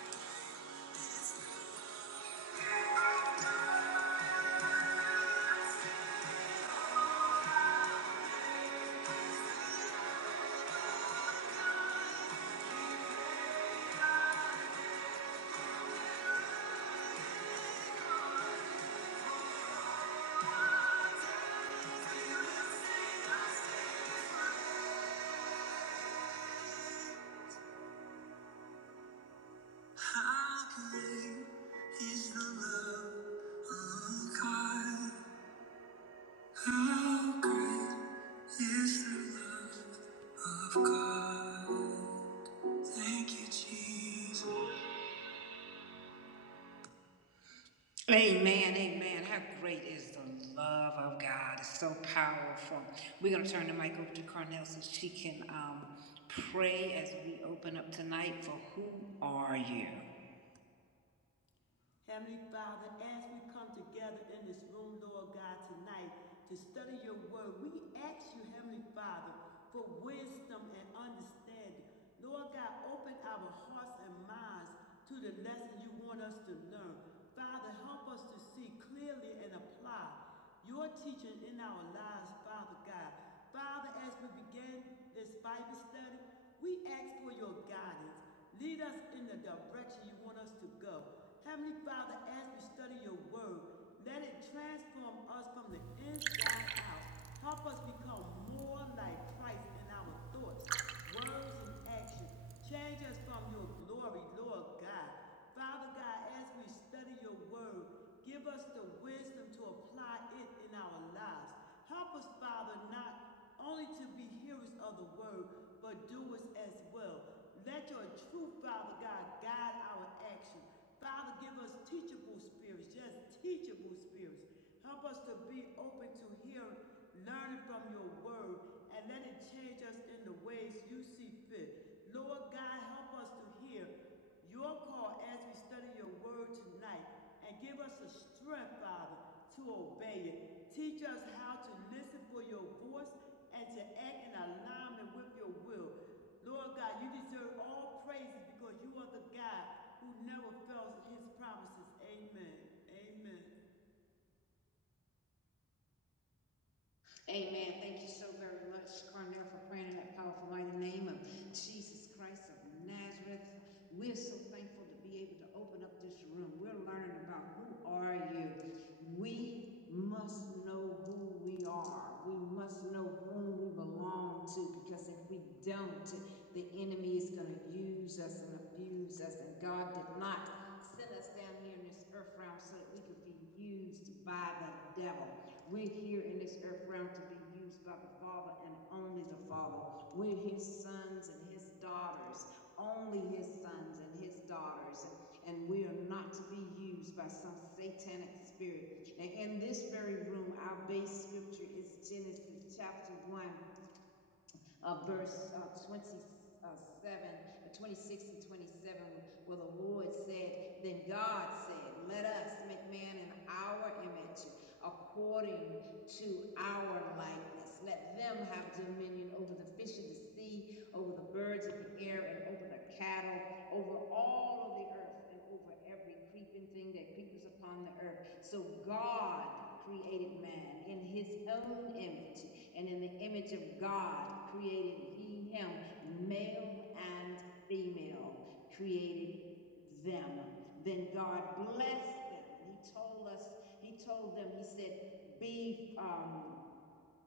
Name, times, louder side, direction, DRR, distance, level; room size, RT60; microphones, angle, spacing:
voice 1, 0.0-46.9 47.4-47.7 48.0-60.3, right 5 dB, 80° right, 7 dB, 0.7 m, -38 dB
voice 2, 62.0-66.1 66.5-69.3 69.7-71.8 72.2-74.7 75.1-77.0 77.4-80.2 80.6-86.2 86.6-88.2 88.5-91.1 91.4-93.6 94.0-97.0 97.4-100.6 101.0-102.3 102.6-105.1 105.6-107.9 108.2-111.5 111.9-113.1 113.6-117.2 117.5-120.6 121.0-123.1 123.4-124.4 124.8-126.8 127.1-128.6 128.9-131.7 132.1-133.9 134.4-137.0 137.4-139.2 139.5-140.4 140.7-143.1 143.5-145.9 146.4-149.7 150.0-153.5, left 2 dB, 55° left, 4 dB, 1.0 m, -48 dB
Liquid, 95.7-103.8, right 9 dB, 60° right, 0.3 m, -46 dB
voice 3, 157.0-169.6 169.9-180.4 180.9-189.8 190.1-195.1 195.4-198.3 198.6-198.8 199.2-203.6 204.6-206.2 206.6-223.4 223.7-237.4 237.7-239.3 239.8-240.5 240.8-244.9 245.2-246.6, left 2 dB, 90° left, 2 dB, 1.3 m, -44 dB
21.0 x 12.5 x 2.4 m, 2.5 s
head